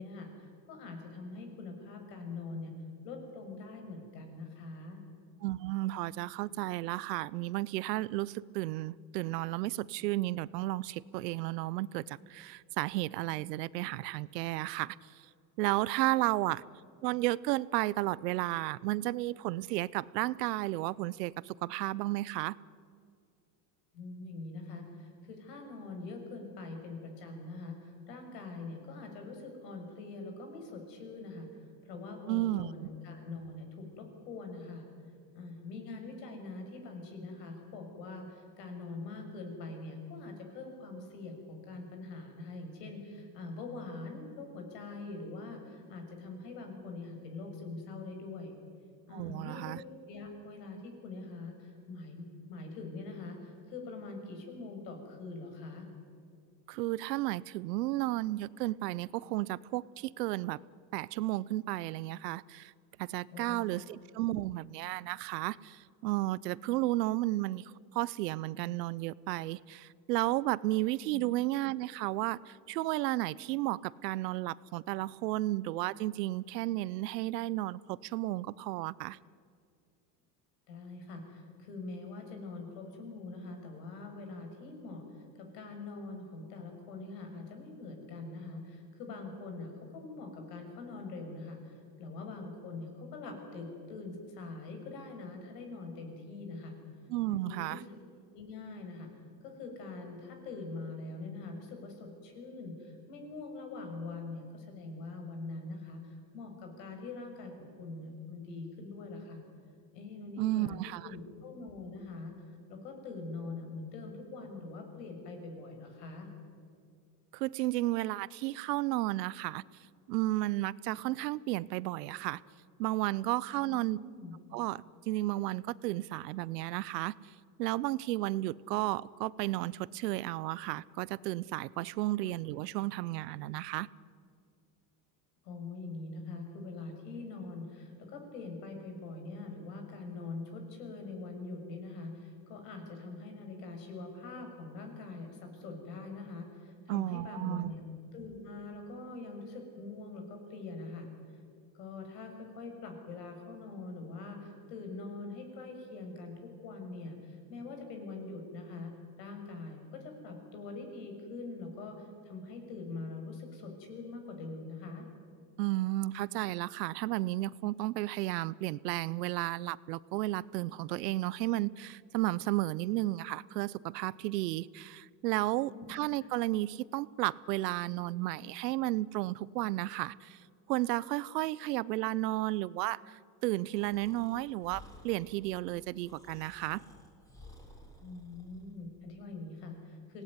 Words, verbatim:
เนี่ยก็อาจจะทำให้คุณภาพการนอนเนี่ยลดลงได้เหมือนกันนะคะ อืมพอจะเข้าใจแล้วค่ะงี้บางทีถ้ารู้สึกตื่นตื่นนอนแล้วไม่สดชื่นนี้เดี๋ยวต้องลองเช็กตัวเองแล้วเนาะมันเกิดจากสาเหตุอะไรจะได้ไปหาทางแก้อะค่ะแล้วถ้าเราอะนอนเยอะเกินไปตลอดเวลามันจะมีผลเสียกับร่างกายหรือว่าผลเสียกับสุขภาพบ้างไหมคะอืมอย่างนี้นะคะคือถ้านอนเยอะเกินไปเป็นประจำนะคะร่างกายเนี่ยก็อาจจะรู้สึกอ่อนเพลียแล้วก็ไม่สดชื่นนะคะเพราะว่าวอืงจรมการนอนเนี่ยถูกรบกวนนะคะอ่ามีงานวิจัยนะที่บางชิ้นนะคะเขาบอกว่าการนอนมากเกินไปเนี่ยก็อาจจะเพิ่มความเสี่ยงของการปัญหานะคะอย่างเช่นอ่าเบาหวานโรคหัวใจหรือว่าอาจจะทำให้บางคนเนี่ยเป็นโรคซึมเศร้าได้ด้วยอ๋ออ่าเหรอคะ แล้วระยะเวลาที่คุณนะคะหมายหมายถึงเนี่ยนะคะ คือประมาณกี่ชั่วโมงต่อคืนเหรอคะคือถ้าหมายถึงนอนเยอะเกินไปเนี่ยก็คงจะพวกที่เกินแบบแปดชั่วโมงขึ้นไปอะไรเงี้ยค่ะอาจจะอ๋เก้าหรือสิบอชั่วโมงแบบเนี้ยนะคะเออแต่เพิ่งรู้เนาะมันมันมีขข้อเสียเหมือนกันนอนเยอะไปแล้วแบบมีวิธีดูง่ายๆไหมคะว่าช่วงเวลาไหนที่เหมาะกับการนอนหลับของแต่ละคนหรือว่าจริงๆแค่เน้นให้ได้นอนครบชั่วโมงก็พออะค่ะได้ค่ะคือแม้ว่าจะนอนครบชั่วโมงนะคะแต่ว่าเวลาที่เหมาะกับการนอนของแต่ละคนเนี่ยค่ะอาจจะไม่เหมือนกันนะคะคือบางคนน่ะเขาก็เหมาะกับการเข้านอนเร็วน่ะค่ะแต่ว่าบางคนเนี่ยเขาก็หลับดึกตื่นสายก็ได้นะถ้าได้นอนเต็มที่น่ะค่ะอืมค่ะ วิธีสังเกตง่ายๆน่ะค่ะก็คือการถ้าตื่นมาแล้วเนี่ยนะคะรู้สึกว่าสดชื่นไม่ง่วงระหว่างวันเนี่ยก็แสดงว่าวันนั้นนะคะเหมาะกับการที่ร่างกายของคุณน่ะมันดีขึ้นด้วยล่ะค่ะ เอ๊ะแล้วอืนี่เวมลาที่คุณค่ะ เข้านอนนะคะแล้วก็ตื่นนอนอะเหมือนเดิมทุกวันหรือว่าเปลี่ยนไปบ่อยๆเหรอคะคือจริงๆเวลาที่เข้านอนอะค่ะอืมมันมักจะค่อนข้างเปลี่ยนไปบ่อยอะค่ะบางวันก็เข้านอนอืมแล้วก็จริงๆบางวันก็ตื่นสายแบบเนี้ยนะคะแล้วบางทีวันหยุดก็ก็ไปนอนชดเชยเอาอะค่ะก็จะตื่นสายกว่าช่วงเรียนหรือว่าช่วงทำงานอะนะคะ อ๋ออย่างงี้นะคะคือเวลาที่นอนแล้วก็เปลี่ยนไปบ่อยๆเนี่ยหรือว่าการนอนชดเชยในวันหยุดเนี่ยนะคะก็อาจจะทำให้นาฬิกาชีวภาพของร่างกายอะสับสนได้นะคะอ๋ทำให้บางอวันเนี่ยตื่นมาแล้วก็ยังรู้สึกง่วงแล้วก็เพลียน่ะค่ะก็ถ้าค่อยๆปรับเวลาเข้านอนหรือว่าตื่นนอนให้ใกล้เคียงกันทุกวันเนี่ยแม้ว่าจะเป็นวันหยุดนะคะร่างกายอะก็จะปรับตัวได้ดีขึ้นแล้วก็ทำให้ตื่นมาแล้วรู้สึกสดชื่นมากกว่าเดิมนะคะ อืมเข้าใจแล้วค่ะถ้าแบบนี้เนี่ยคงต้องไปพยายามเปลี่ยนแปลงเวลาหลับแล้วก็เวลาตื่นของตัวเองเนาะให้มันสม่ำเสมอนิดหนึ่งอะค่ะเพื่อสุขภาพที่ดีแล้วถ้าในกรณีที่ต้องปรับเวลานอนใหม่ให้มันตรงทุกวันน่ะค่ะควรจะค่อยๆขยับเวลานอนหรือว่าตื่นทีละน้อยๆหรือว่าเปลี่ยนทีเดียวเลยจะดีกว่ากันนะคะอืมอันที่ว่าอย่างงี้ค่ะคือ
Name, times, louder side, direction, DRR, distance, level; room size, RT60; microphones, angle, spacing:
voice 1, 0.0-2.7 3.0-5.0 23.9-31.5 31.8-34.9 35.3-48.6 49.1-55.9 63.3-63.8 71.0-71.2 80.7-96.8 97.3-98.0 98.3-99.1 99.4-109.4 109.9-110.8 111.0-112.3 112.7-116.3 123.6-124.3 132.2-132.4 135.4-147.8 148.1-151.1 151.7-158.9 159.2-165.0 175.6-175.9 176.2-176.3 188.0-190.2, left 3 dB, 80° left, 4 dB, 6.7 m, -43 dB
voice 2, 5.4-15.2 15.6-16.6 17.0-22.5 32.3-32.7 49.1-49.8 56.7-60.6 60.9-62.7 63.0-79.2 97.1-97.8 110.4-111.1 117.3-119.6 120.1-122.4 122.8-124.0 124.5-127.3 127.6-133.9 146.9-147.7 165.6-180.4 180.7-186.8, right 17 dB, 75° right, 21 dB, 0.8 m, -33 dB
Breathing, 183.7-188.8, left 1 dB, 5° left, 3.9 m, -55 dB
25.5 x 18.0 x 9.8 m, 2.3 s
supercardioid pair, 145°, 48 cm